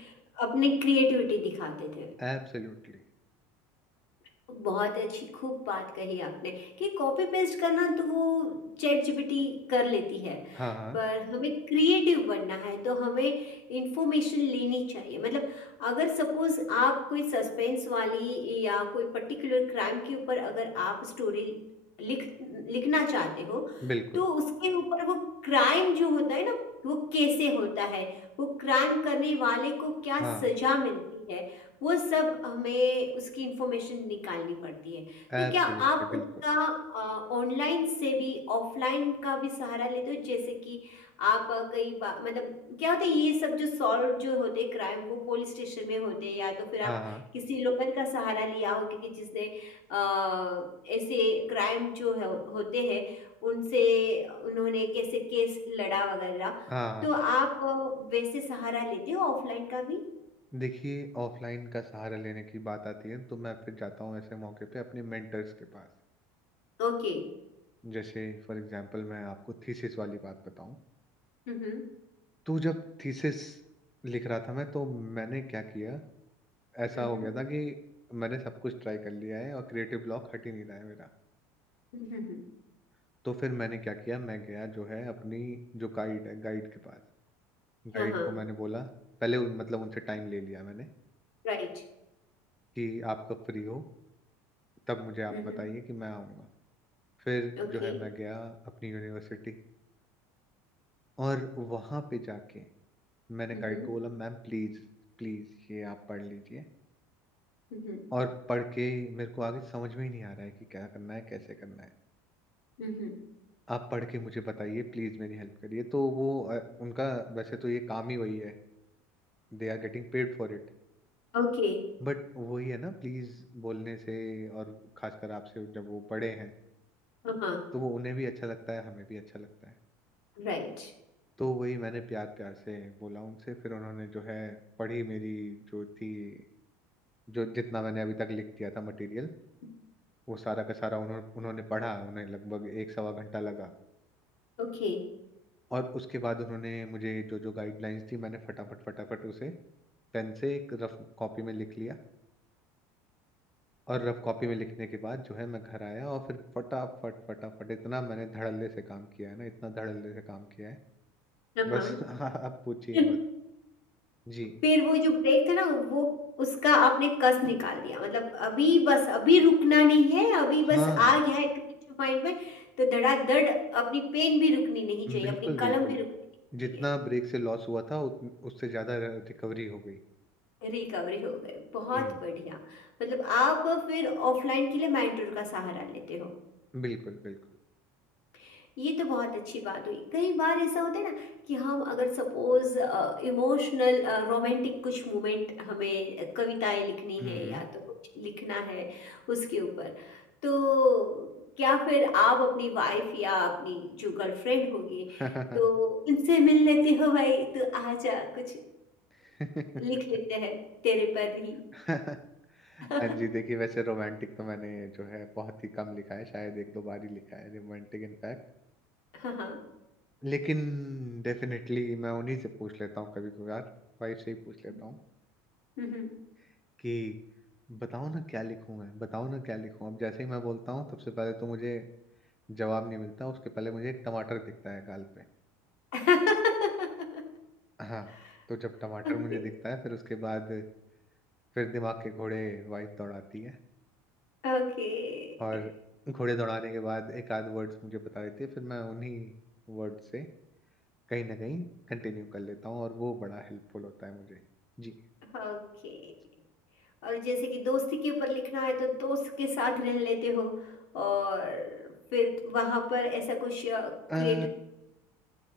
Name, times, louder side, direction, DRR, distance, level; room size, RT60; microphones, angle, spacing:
voice 1, 0.0-2.1 4.5-10.6 10.9-19.1 19.4-21.5 22.0-23.6 24.1-25.2 25.4-26.6 26.8-28.1 28.4-42.5 42.8-46.9 47.5-56.5 57.0-60.0 66.8-67.3 71.5-71.8 77.0-77.3 81.9-82.4 87.9-88.3 91.4-91.7 95.3-95.6 97.6-98.0 103.5-103.9 107.7-108.0 112.8-113.1 121.3-121.8 127.2-127.6 130.4-130.9 144.6-145.0 161.6-161.9 162.9-163.1 164.6-166.1 166.4-171.5 172.0-176.0 180.6-186.3 188.4-197.7 198.2-201.3 201.6-205.2 205.5-208.4 209.8-210.5 210.8-211.6 212.9-213.0 219.1-219.6 225.8-226.1 235.9-237.2 239.0-239.4 244.4-245.3 255.3-256.0 257.0-260.5 260.9-261.7 262.1-264.5, left 3 dB, 65° left, 3 dB, 2.3 m, -28 dB
voice 2, 2.2-3.0 10.5-11.0 23.8-24.2 30.2-30.4 35.3-35.8 36.1-36.2 46.8-47.2 56.7-57.1 60.5-65.9 67.8-69.4 69.6-70.8 72.5-73.6 74.0-76.0 76.7-77.8 78.1-81.1 83.2-87.0 87.8-88.9 89.2-90.9 92.8-93.8 94.9-96.5 97.3-98.5 98.8-99.6 101.2-102.6 103.3-104.8 105.2-106.6 108.1-111.9 113.7-118.6 119.5-120.6 122.0-126.5 127.7-129.7 131.4-136.4 137.3-139.3 140.3-143.7 145.7-149.5 150.1-152.0 153.9-160.8 161.7-163.2 164.3-164.5 170.7-171.1 175.1-176.0 176.5-180.0 181.9-182.2 186.7-187.4 197.2-197.6 205.1-205.6 209.1-209.7 211.7-212.2 212.5-218.4 220.2-223.6 224.0-225.0 226.8-227.2 227.7-231.8 232.5-235.2 237.8-238.1 238.5-240.6 241.5-243.6 245.4-245.7 246.1-249.3 249.7-250.3 251.1-254.4 254.8-254.9 264.1-264.5, equal, ahead, 8 dB, 0.5 m, -36 dB
14.0 x 7.9 x 4.0 m, 0.90 s
cardioid pair, 160°, 8 cm